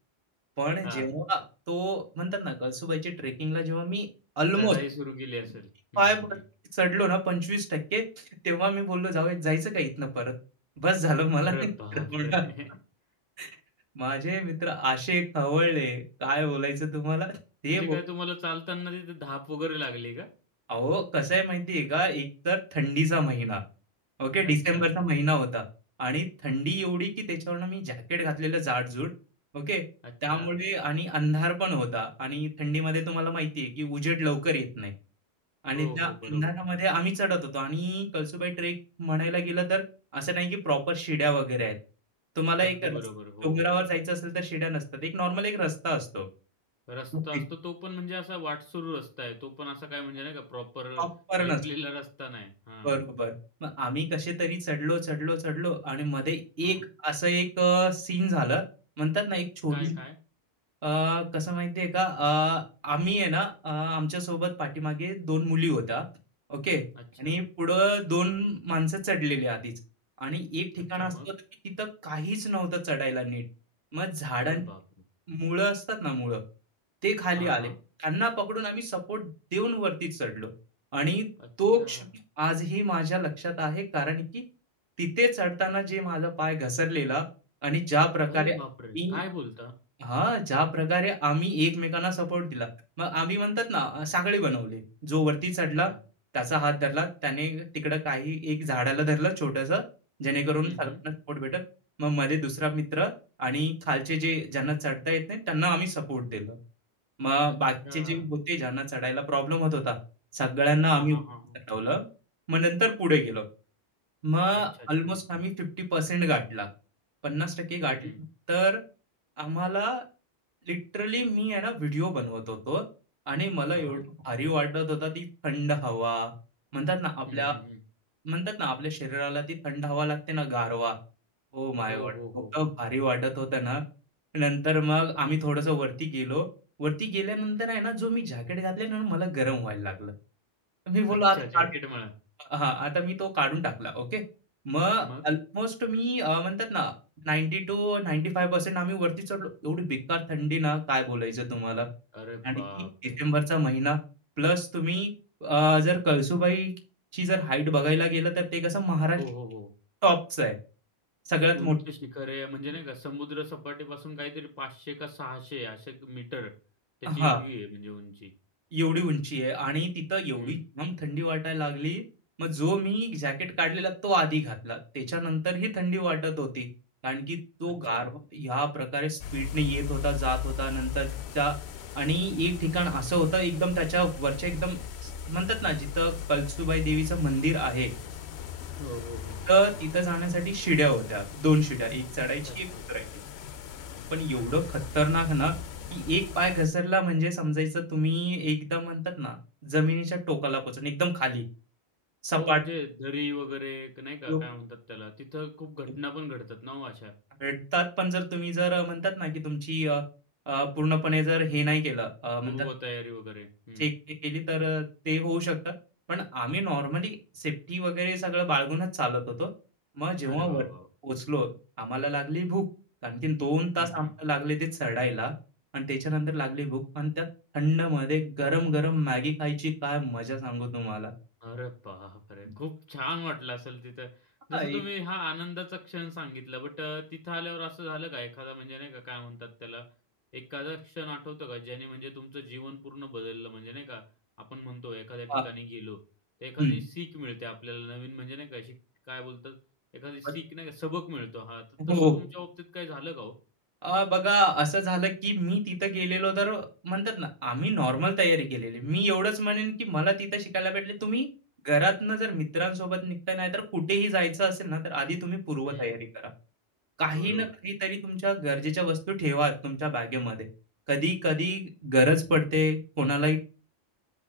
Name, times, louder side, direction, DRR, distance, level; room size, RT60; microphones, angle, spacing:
voice 1, 0.6-1.4 1.7-4.1 4.4-4.8 6.0-6.3 6.7-10.3 10.8-11.7 12.1-12.4 13.4-13.5 13.9-17.3 17.6-18.0 20.7-23.6 24.2-25.6 26.0-29.1 29.5-29.8 30.2-34.9 35.6-38.7 39.0-39.8 40.1-41.7 42.3-43.0 43.4-46.2 51.0-51.6 52.8-53.3 53.6-56.8 57.0-58.6 59.0-59.9 60.8-66.0 66.5-66.8 67.2-69.7 70.2-71.1 71.6-73.4 73.9-74.6 75.3-76.4 77.0-77.7 78.0-80.5 80.9-81.3 81.6-82.0 82.4-84.4 85.0-87.2 87.6-88.6 88.9-89.2 90.0-92.7 93.0-95.9 96.3-99.8 100.2-101.6 102.0-103.1 103.4-106.6 107.2-110.0 110.3-111.2 111.7-112.0 112.5-113.4 114.2-116.7 117.2-118.0 118.5-118.8 119.4-120.0 120.7-122.8 123.3-126.3 126.7-127.5 128.2-130.9 131.5-132.1 132.5-133.8 134.3-136.5 136.8-140.1 140.9-141.7 142.5-144.2 144.6-146.9 147.2-151.9 152.4-154.0 154.4-155.1 155.4-156.7 157.1-159.2 160.0-160.6 161.3-161.8 167.0-167.4 168.7-172.0 172.4-176.7 177.0-181.1 181.3-181.5 181.9-187.9 189.5-193.0 194.1-195.5 195.9-199.3 199.6-201.4 202.2-202.6 204.3-204.4 207.4-210.0 210.5-212.7 213.8-213.9 214.2-215.6 216.1-219.5 220.0-220.6 221.0-221.5 221.8-222.6 223.0-225.3 225.7-227.2 227.5-231.1 232.4-232.5 234.5-234.8 245.3-245.4 246.6-246.8 251.9-252.2 253.8-261.3 261.6-266.3 267.0-270.5 270.9-273.4, right 1 dB, 65° right, 5 dB, 1.5 m, -27 dB
voice 2, 4.5-6.4 11.4-12.7 17.7-20.3 24.4-24.8 30.3-30.5 35.7-36.5 42.6-43.6 46.9-51.0 51.4-52.9 56.6-56.8 59.7-60.2 67.2-67.4 71.0-71.3 74.4-74.8 77.4-77.8 81.8-82.0 88.3-89.7 95.9-96.0 100.6-101.0 107.5-107.6 107.8-108.2 111.0-111.6 114.5-115.2 117.8-118.2 123.7-124.0 127.3-127.8 131.9-132.5 141.1-142.1 145.0-145.2 152.1-153.2 159.1-159.7 161.5-166.5 167.0-168.3 170.3-170.6 177.8-178.1 188.8-189.4 192.5-193.1 202.3-207.1 212.4-213.9 220.3-220.9 223.8-224.1 231.4-239.8 240.3-244.0 244.4-246.0 246.4-248.7 249.1-249.6 249.9-252.5 252.7-253.3 265.6-265.9 267.1-267.5, left 2 dB, 45° left, 3 dB, 0.9 m, -38 dB
sound 1, 179.2-196.7, left 10 dB, 80° left, 0.8 m, -38 dB
8.1 x 3.3 x 5.6 m, 0.33 s
omnidirectional pair, 1.1 m